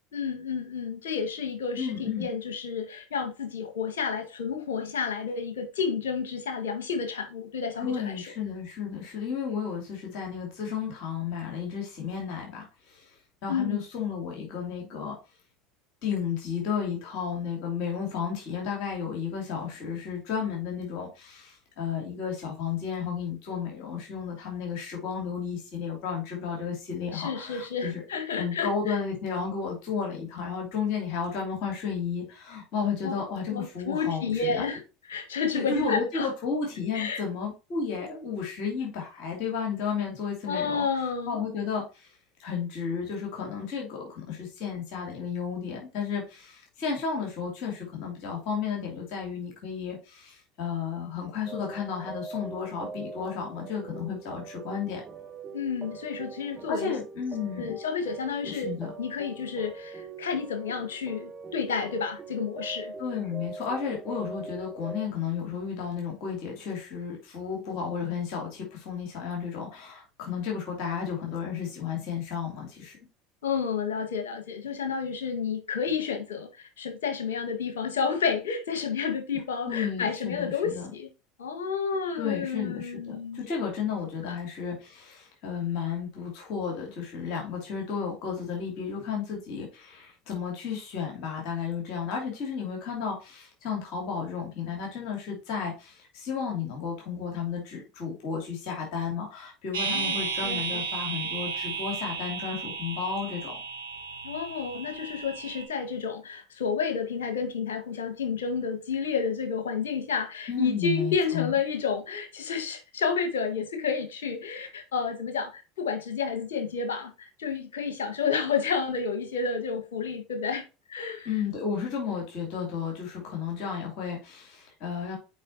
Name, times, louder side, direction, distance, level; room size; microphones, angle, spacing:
voice 1, 0.1-8.3 13.5-13.8 27.1-29.0 33.0-33.1 33.5-34.8 35.1-36.3 36.9-37.2 40.5-41.4 55.5-56.9 57.5-62.9 73.4-81.1 81.4-83.5 99.8-100.8 104.2-121.3, left 6 dB, 80° left, 1.5 m, -30 dB
voice 2, 1.8-2.3 7.8-13.2 13.4-15.2 16.0-28.0 28.4-34.7 35.5-55.0 56.7-57.7 58.5-58.9 63.0-73.0 79.6-80.9 82.2-103.6 110.5-111.5 121.2-125.2, left 6 dB, 60° left, 2.7 m, -33 dB
sound 1, 51.5-65.1, right 4 dB, 25° right, 1.3 m, -42 dB
sound 2, 99.7-105.6, right 5 dB, 85° right, 1.2 m, -33 dB
7.2 x 5.1 x 2.8 m
hypercardioid pair, 75°, 0 cm